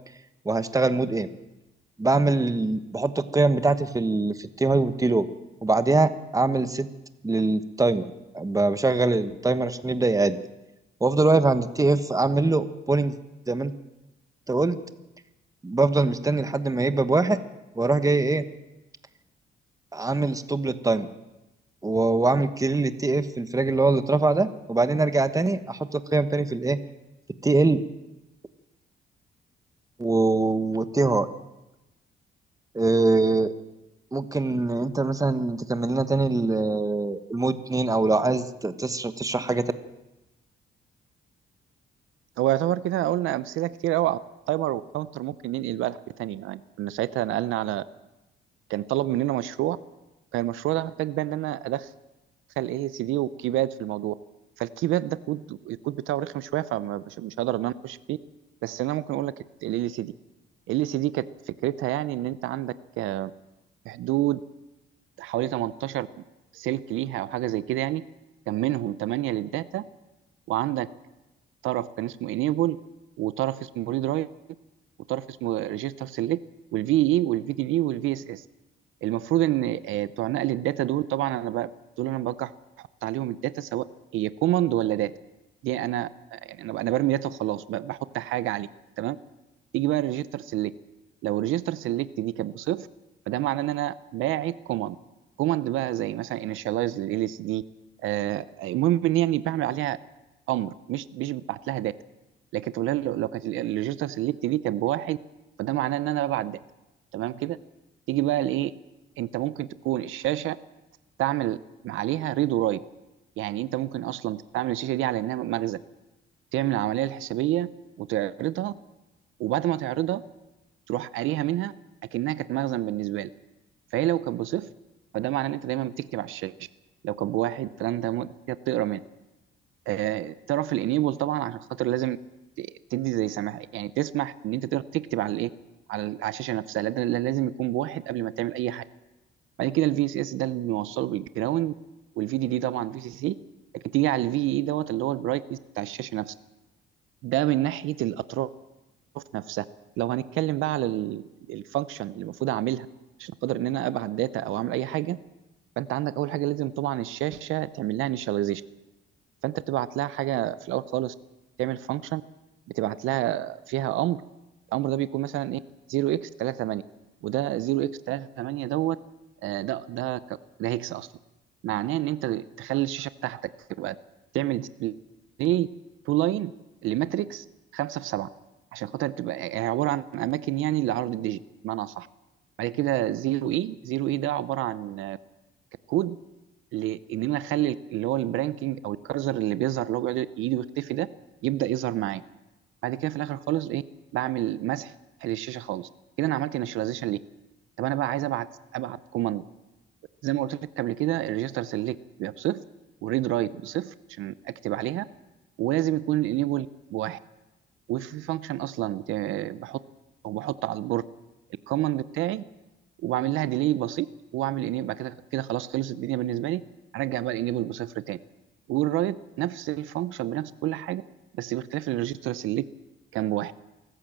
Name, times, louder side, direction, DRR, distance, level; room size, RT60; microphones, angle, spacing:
voice 1, 0.4-1.3 2.0-5.3 5.6-6.9 7.2-8.0 8.3-10.4 11.0-13.1 13.5-13.7 14.5-14.8 15.6-17.4 17.7-18.4 19.9-21.1 21.8-26.8 27.4-27.8 30.0-31.3 32.7-33.5 34.1-39.6, right 3 dB, 15° right, 11 dB, 1.3 m, -23 dB
voice 2, 42.4-44.2 44.5-47.8 48.7-49.8 50.3-51.9 52.6-54.1 54.6-58.2 58.6-59.3 59.6-60.1 60.7-63.3 63.9-64.4 65.2-66.1 66.5-68.0 68.5-69.8 70.5-70.9 71.6-72.8 73.2-74.3 75.1-76.4 76.7-78.4 79.0-81.7 82.0-82.5 82.8-83.8 84.1-85.1 85.6-88.7 89.0-89.2 89.7-90.7 91.2-92.9 93.3-95.0 95.4-97.6 98.0-100.0 100.5-101.9 102.5-105.2 105.6-106.6 107.1-107.6 108.1-108.7 109.2-110.6 111.2-111.6 111.8-112.8 113.4-115.8 116.5-117.7 118.0-118.7 119.4-120.2 120.9-121.7 122.1-123.3 123.9-124.7 125.1-126.5 127.0-129.0 129.9-132.2 132.6-135.5 135.9-138.8 139.6-141.7 142.2-143.4 143.7-146.3 147.2-148.5 149.1-149.6 150.0-152.9 153.2-155.2 155.8-158.6 159.4-161.1 161.6-162.2 162.7-164.2 164.7-165.6 165.9-166.8 167.2-169.0 169.4-171.1 171.6-173.4 173.8-173.9 174.3-175.0 175.4-175.7 176.1-176.5 176.8-177.4 177.7-178.3 178.7-181.4 181.6-182.1 182.6-185.2 185.9-186.2 186.7-191.1 191.4-192.2 192.8-193.8 194.1-194.9 195.2-195.9 196.2-197.2 197.8-198.5 198.7-199.4 200.2-202.6 203.0-205.0 205.6-207.2 207.9-209.8 210.2-211.0 211.7-212.4 213.0-214.1 214.3-216.6 216.9-218.2 218.7-221.0 221.4-222.6 223.1-223.5, right 14 dB, 90° right, 16 dB, 0.7 m, -28 dB
24.0 x 14.5 x 7.6 m, 1.0 s
cardioid pair, 90°, 20 cm